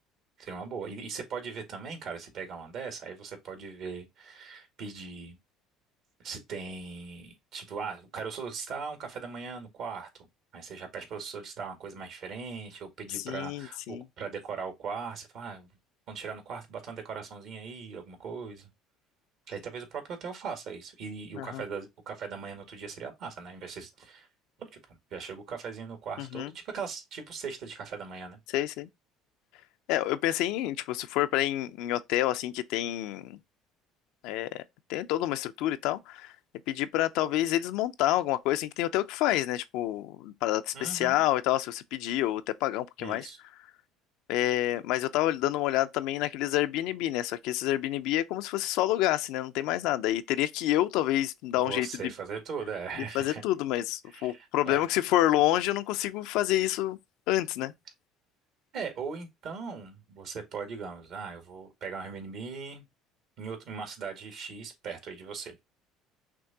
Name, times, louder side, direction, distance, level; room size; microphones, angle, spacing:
voice 1, 0.4-5.4 6.2-10.3 10.5-15.7 16.1-18.7 19.5-24.3 24.6-28.4 40.7-41.2 43.0-43.4 51.6-53.4 54.1-54.8 58.7-62.8 63.4-65.6, right 5 dB, 65° right, 1.9 m, -39 dB
voice 2, 13.1-14.0 21.3-21.6 26.2-26.5 28.5-28.9 29.9-33.4 34.2-34.6 34.9-36.3 36.7-43.3 44.3-52.1 53.1-57.0 57.3-57.7, left 14 dB, 75° left, 0.5 m, -28 dB
6.0 x 2.9 x 2.7 m
supercardioid pair, 85°, 0 cm